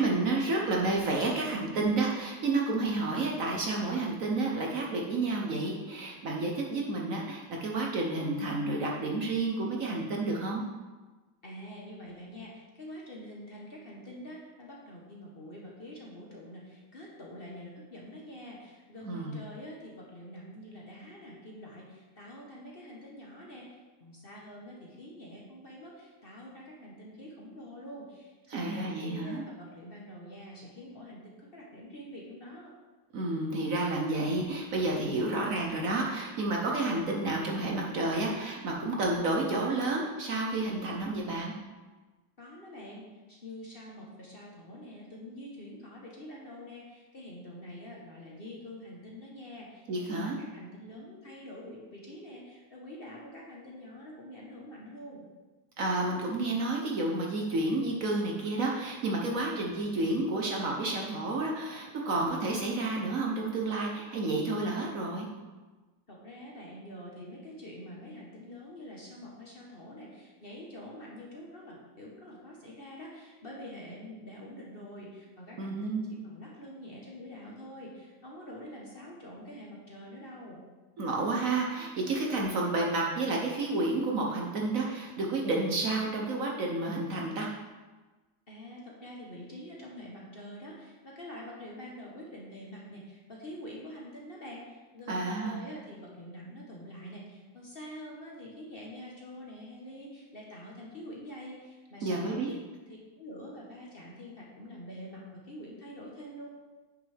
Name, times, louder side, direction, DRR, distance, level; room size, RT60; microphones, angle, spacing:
voice 1, 0.0-10.6 19.0-19.4 28.5-29.4 33.1-41.5 49.9-50.4 55.8-65.3 75.6-76.1 81.0-87.5 95.1-95.6 102.0-102.5, right 2 dB, 55° right, -1 dB, 1.2 m, -30 dB
voice 2, 11.4-32.7 42.4-55.3 66.1-80.6 88.5-102.6 102.9-106.5, equal, 35° left, -3 dB, 1.2 m, -46 dB
9.0 x 6.0 x 3.4 m, 1.2 s
omnidirectional pair, 1.9 m